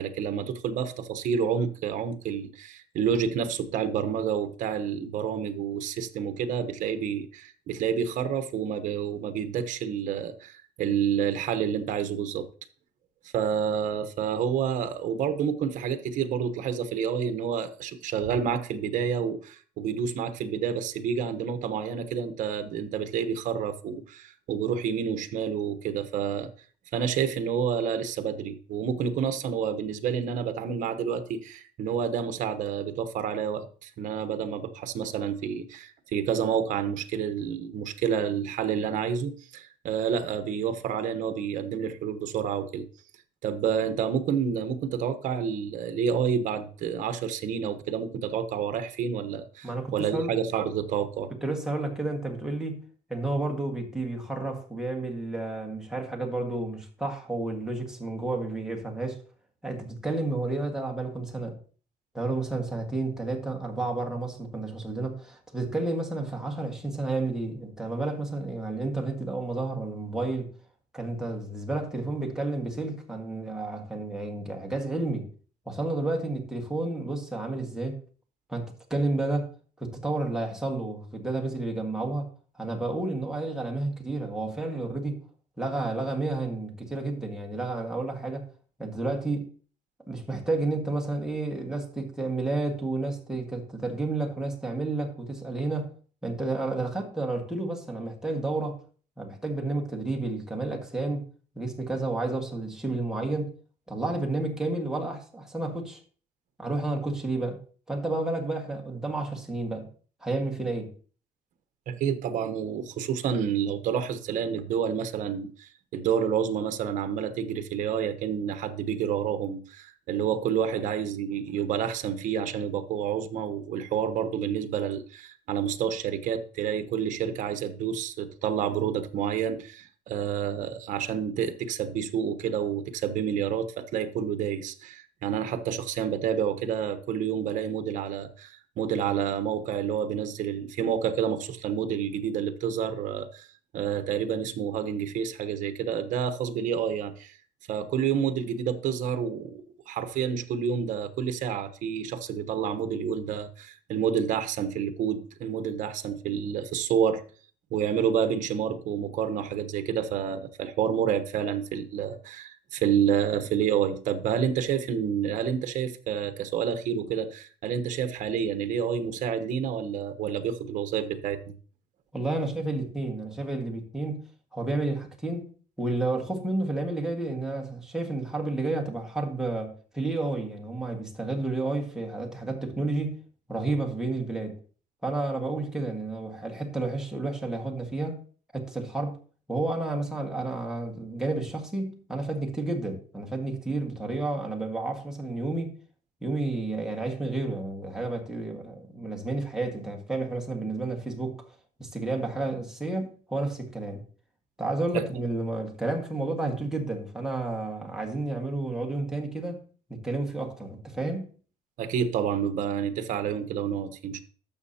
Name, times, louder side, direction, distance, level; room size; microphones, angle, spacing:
voice 1, 0.0-12.5 13.3-26.5 26.9-42.8 43.4-51.3 111.9-143.5 143.7-147.4 147.7-157.2 157.7-171.5 204.9-205.0 211.8-214.2, right 8 dB, 55° right, 1.0 m, -29 dB
voice 2, 49.6-50.3 51.4-52.8 53.1-59.2 59.6-61.6 62.1-70.5 70.9-75.3 75.6-78.0 78.5-79.5 79.8-82.3 82.6-85.2 85.6-88.4 88.8-89.5 90.1-95.9 96.2-98.8 99.2-101.2 101.5-103.5 103.9-106.0 106.6-107.6 107.9-109.9 110.2-110.9 172.1-174.2 174.5-175.5 175.8-183.2 183.5-184.6 185.0-188.2 188.5-189.2 189.5-195.7 196.2-201.4 201.8-204.0 204.6-209.6 209.9-211.3, right 2 dB, 5° right, 1.6 m, -31 dB
12.0 x 7.2 x 2.8 m
cardioid pair, 155°, 16 cm